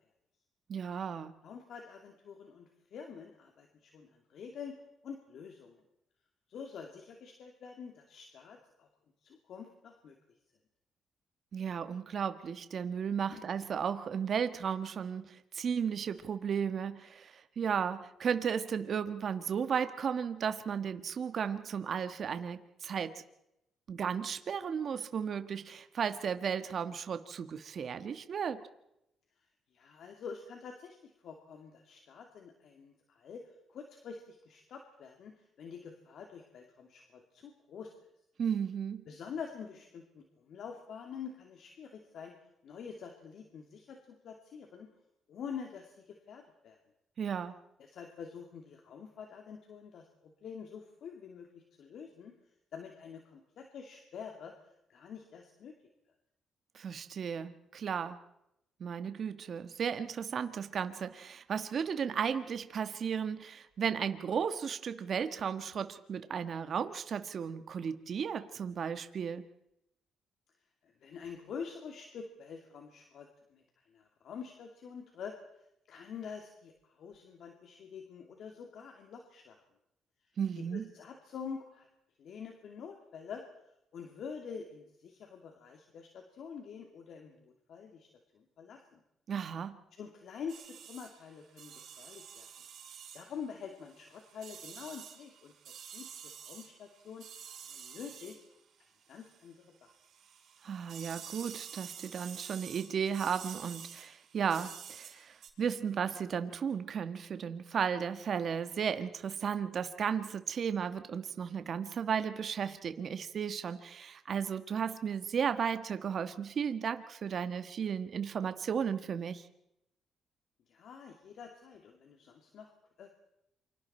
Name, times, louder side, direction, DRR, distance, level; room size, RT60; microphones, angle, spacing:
voice 1, 0.7-1.3 11.5-23.2 23.9-28.6 38.4-39.0 47.2-47.5 56.7-58.2 58.8-69.4 80.4-80.9 89.3-89.8 100.6-119.5, right 7 dB, 55° right, 10 dB, 1.4 m, -34 dB
voice 2, 1.4-4.7 5.0-5.8 6.5-8.9 9.2-10.2 13.3-13.5 29.7-37.9 39.1-42.3 42.6-44.9 45.3-46.8 47.8-52.3 52.7-54.5 54.9-55.7 70.8-73.6 73.9-75.3 75.9-79.6 80.6-81.9 82.2-83.4 83.9-88.1 88.3-89.0 89.9-92.5 93.1-96.1 96.4-97.3 97.7-98.4 99.1-99.9 120.7-122.7 123.0-123.1, left 6 dB, 70° left, 3 dB, 2.5 m, -46 dB
sound 1, 90.5-99.5 99.8-105.5, right 8 dB, 70° right, 5.5 m, -49 dB
28.0 x 25.0 x 4.4 m, 0.82 s
cardioid pair, 90°, 0 cm